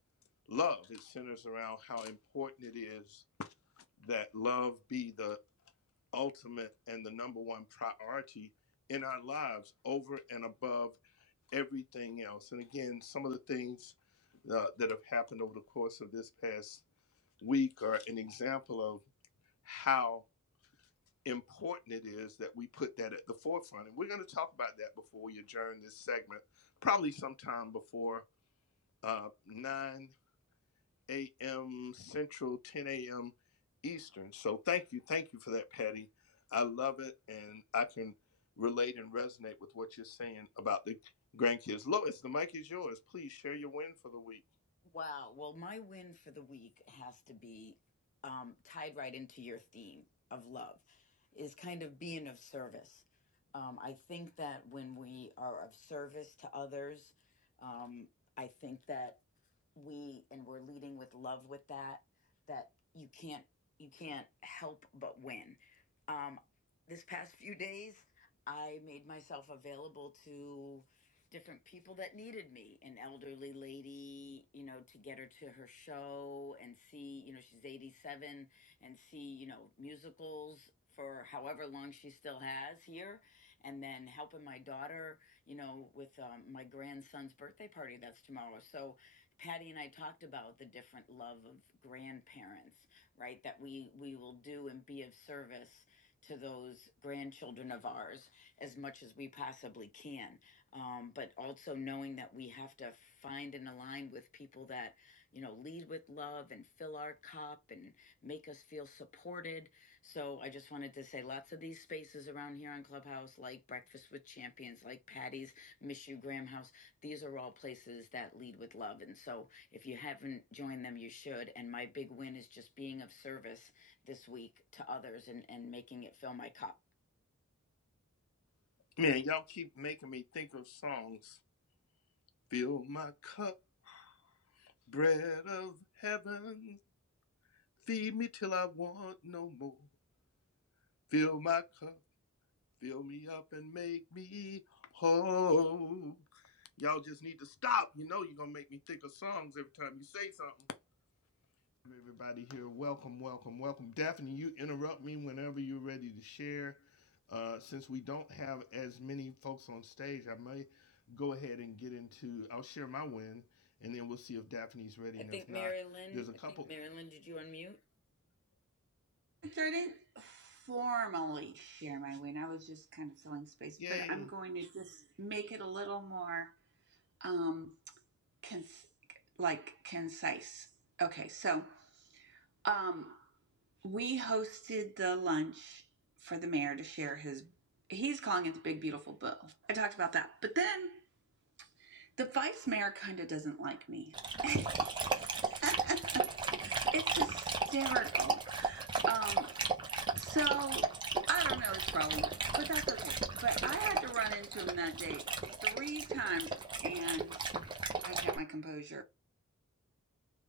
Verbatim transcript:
love. It centers around how important it is that love be the ultimate and the number one priority in our lives over and above everything else. And again, some of the things uh, that have happened over the course of this past week are an example of how important it is that we put that at the forefront. And we're going to talk about that before we adjourn this segment, probably sometime before uh, nine a.m. Central, ten a.m. Eastern. So thank you. Thank you for that, Patty. I love it. And I can relate and resonate with what you're saying about the grandkids. Lois, the mic is yours. Please share your win for the week. Wow. Well, my win for the week has to be um, tied right into your theme of love, is kind of being of service. Um, I think that when we are of service to others, um, I think that we, and we're leading with love with that, that you can't, you can't help but win. Um, this past few days, I made myself available to different people that needed me. An elderly lady, you know, to get her to her show and see, you know, she's eighty-seven, and see, you know, musicals for however long she still has here. And then helping my daughter, you know, with um, my grandson's birthday party that's tomorrow. So Patty and I talked about the different love of grandparents, right, that we, we will do and be of service to those grandchildren of ours as much as we possibly can. Um, but also knowing that we have to find and align with people that, you know, lead with love and fill our cup and make us feel supported. So I just wanted to say lots of these spaces around here on Clubhouse, like Breakfast with Champions, like Patty's Miss You Graham House, these are all places that lead with love. And so if you haven't joined them, you should. And my big win is just being of service this week to others and, and making it fill my cup. Man, y'all keep making me think of songs. Fill my cup, bread of heaven, feed me till I want no more. Fill my cup, fill me up and make me whole. Y'all just need to stop. You know you're going to make me think of songs every time you say something. Everybody here, welcome, welcome, welcome. Daphne, you interrupt me whenever you're ready to share. Uh, since we don't have as many folks on stage, I may go ahead and get into, I'll share my win, and then we'll see if Daphne's ready. I and think Marilyn, there's a couple. Marilyn, did you unmute? I didn't formally share my win. I was just kind of filling space. Yay. But I'm going to just make it a little more um, cons- like concise. Okay, so um, we hosted the lunch for the mayor to share his, he's calling it the Big Beautiful Bill. I talked about that. But then the vice mayor kind of doesn't like me. It's hysterical. Um, so, I don't know his problem, but that's okay. But I had to run into him that day three times, and I kept my composure.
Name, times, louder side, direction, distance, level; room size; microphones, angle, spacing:
voice 1, 0.5-3.0 3.4-3.5 4.0-5.4 6.1-8.5 8.9-10.9 11.5-13.9 14.4-16.8 17.4-19.0 19.7-20.2 21.3-26.4 26.8-28.2 29.0-30.1 31.1-33.3 33.8-36.1 36.5-38.1 38.6-41.0 41.3-44.4 129.0-131.3 132.5-133.5 133.9-134.0 134.9-136.8 137.9-139.7 141.1-142.0 142.8-144.6 144.9-146.2 146.8-150.5 151.9-156.7 157.3-160.6 161.1-163.4 163.8-165.7 166.1-166.6 173.8-174.3, left 5 dB, 85° left, 0.6 m, -38 dB
voice 2, 44.9-47.8 48.2-51.1 51.3-53.0 53.5-57.1 57.6-58.1 58.4-59.2 59.8-62.0 62.5-62.7 62.9-63.5 63.8-65.8 66.1-66.4 66.9-70.8 71.3-126.8 165.2-166.3 166.7-167.8, left 4 dB, 35° left, 0.5 m, -47 dB
voice 3, 169.4-176.5 177.2-177.7 178.4-178.8 179.4-180.7 181.0-181.9 182.1-182.4 182.6-183.2 183.8-185.8 186.2-187.5 187.9-191.0 191.8-194.1 194.4-199.6 200.1-201.0 201.3-205.3 205.6-206.6 206.8-207.4 208.0-209.0, right 4 dB, 55° right, 0.9 m, -37 dB
Dog, 194.1-208.4, right 4 dB, 20° right, 0.5 m, -36 dB
3.4 x 2.6 x 3.3 m
head